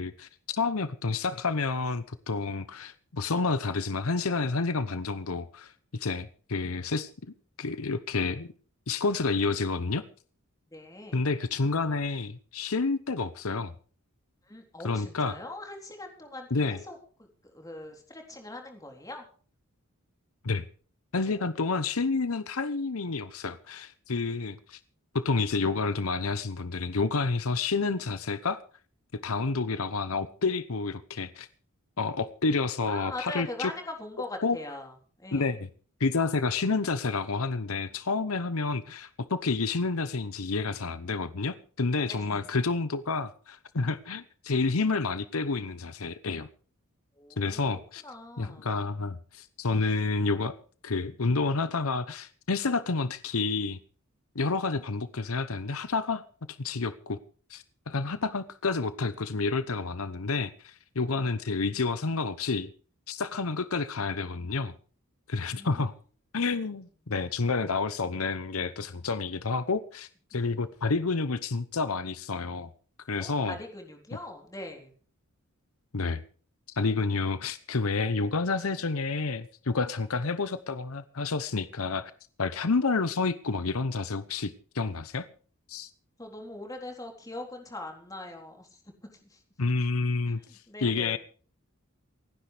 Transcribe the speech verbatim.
처음에 보통 시작하면 보통 뭐 수업마다 다르지만 한 시간에서 한 시간 반 정도 이제 그, 세스, 그 이렇게 시퀀스가 이어지거든요. 네. 근데 그 중간에 쉴 데가 없어요. 음, 어, 진짜요? 그러니까 한 시간 동안 네, 계속 그, 그- 그 스트레칭을 하는 거예요? 네. 한 시간 오, 동안 쉬는 타이밍이 없어요. 그 보통 이제 요가를 좀 많이 하신 분들은 요가에서 쉬는 자세가 다운독이라고 하나 엎드리고 이렇게 어, 아, 엎드려서 맞아요. 팔을 그거 하는 쭉 거 본 것 뻗고 같아요. 네. 네. 그 자세가 쉬는 자세라고 하는데 처음에 하면 어떻게 이게 쉬는 자세인지 이해가 잘 안 되거든요. 근데 정말 그 정도가 제일 힘을 많이 빼고 있는 자세예요. 오, 그래서 그렇구나. 약간 저는 요가 그 운동을 하다가 헬스 같은 건 특히 여러 가지 반복해서 해야 되는데 하다가 좀 지겹고 약간 하다가 끝까지 못하겠고 좀 이럴 때가 많았는데 요가는 제 의지와 상관없이 시작하면 끝까지 가야 되거든요. 음. 그래서 네, 중간에 나올 수 없는 게 또 장점이기도 하고 그리고 다리 근육을 진짜 많이 써요. 어, 그래서 다리 근육이요? 네. 네. 다리 근육, 그 외에 요가 자세 중에 요가 잠깐 해보셨다고 하, 하셨으니까, 막 이렇게 한 발로 서 있고 막 이런 자세 혹시 기억나세요? 저 너무 오래돼서 기억은 잘 안 나요. 음, 이게 네네.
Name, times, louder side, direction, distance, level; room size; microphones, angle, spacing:
voice 1, 0.0-7.3 7.6-8.5 8.9-10.0 11.1-13.7 14.8-15.4 16.5-16.8 20.4-20.7 21.1-24.8 25.1-28.6 29.1-31.5 32.0-33.7 34.4-34.6 35.3-35.7 36.0-46.5 47.4-48.0 48.4-50.5 50.8-53.8 54.3-56.2 56.6-57.2 57.5-62.7 63.1-64.7 65.3-65.9 66.3-72.7 73.1-73.6 75.9-76.2 76.7-82.1 82.4-85.3 85.7-85.9 89.6-91.2, left 4 dB, 75° left, 0.9 m, -29 dB
voice 2, 10.7-11.3 14.4-19.3 21.2-21.5 32.9-35.6 42.1-42.4 47.2-48.8 65.5-65.9 70.3-70.4 73.2-75.0 86.2-88.8 89.2-89.4 90.2-91.2, left 2 dB, 15° left, 3.6 m, -42 dB
28.0 x 10.0 x 3.4 m
head